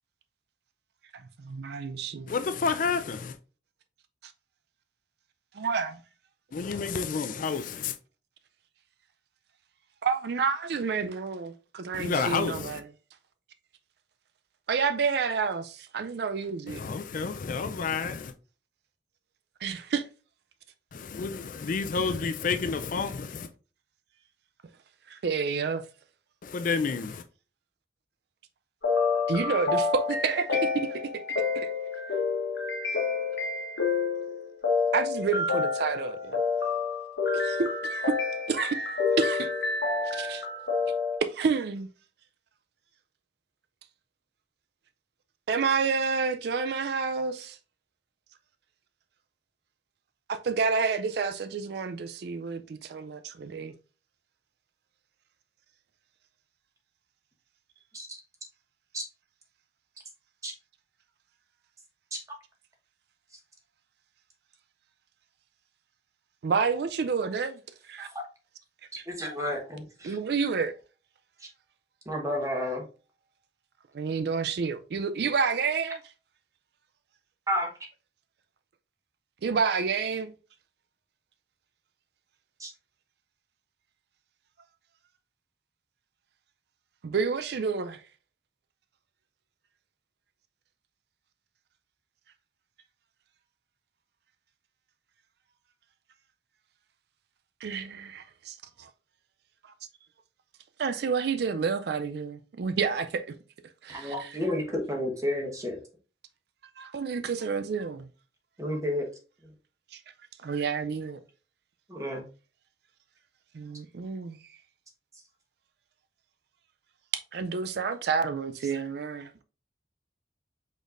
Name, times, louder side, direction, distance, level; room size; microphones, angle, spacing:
voice 1, 1.4-2.3 4.2-4.3 5.5-6.0 10.0-12.8 14.7-16.8 19.6-20.0 25.1-25.8 29.3-31.7 34.9-36.4 37.3-38.2 38.5-39.5 40.0-40.5 41.2-41.9 45.5-47.6 50.3-53.7 66.4-67.6 67.9-68.1 70.0-70.7 73.9-76.0 79.4-80.3 87.0-88.0 97.6-98.9 100.8-103.3 103.8-104.3 106.8-108.1 109.9-110.0 110.4-111.2 113.5-114.4 117.3-119.4, right 5 dB, 65° right, 0.4 m, -29 dB
voice 2, 2.3-3.4 6.5-8.0 11.9-12.8 16.7-18.3 20.9-23.5 26.4-27.2, left 5 dB, 50° left, 0.4 m, -30 dB
sound 1, 28.8-41.2, left 4 dB, 85° left, 1.2 m, -28 dB
voice 3, 69.1-70.2 72.1-72.8 77.5-77.7 82.6-82.7 103.9-105.8 108.6-109.1 111.9-112.3, left 1 dB, 20° right, 1.1 m, -31 dB
5.0 x 4.0 x 2.5 m
head